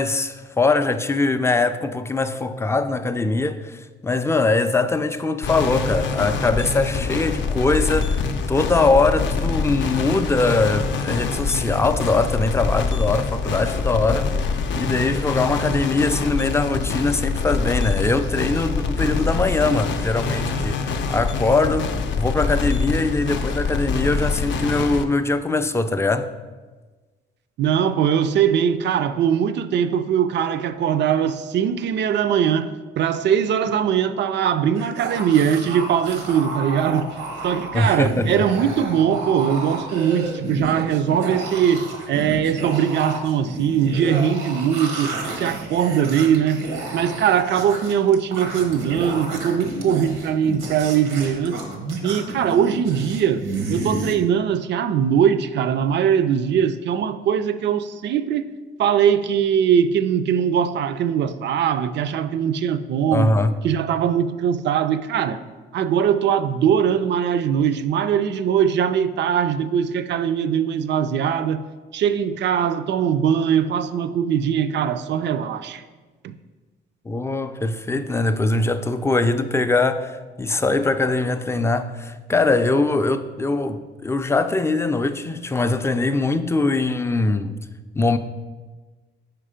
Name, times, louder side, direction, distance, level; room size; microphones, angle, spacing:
voice 1, 0.0-14.3 14.8-26.3 37.7-38.5 63.1-63.6 77.1-87.6 88.0-88.2, left 3 dB, 15° left, 0.3 m, -22 dB
sound 1, 5.4-25.0, left 4 dB, 65° left, 0.5 m, -25 dB
voice 2, 27.6-37.1 37.4-46.6 46.9-51.6 52.0-53.4 53.7-58.5 58.8-63.3 63.6-65.4 65.7-71.6 71.9-75.8 76.2-76.3, right 8 dB, 60° right, 0.4 m, -21 dB
sound 2, 34.7-54.2, right 2 dB, 90° right, 1.0 m, -31 dB
4.8 x 4.5 x 5.0 m
cardioid pair, 90°, 20 cm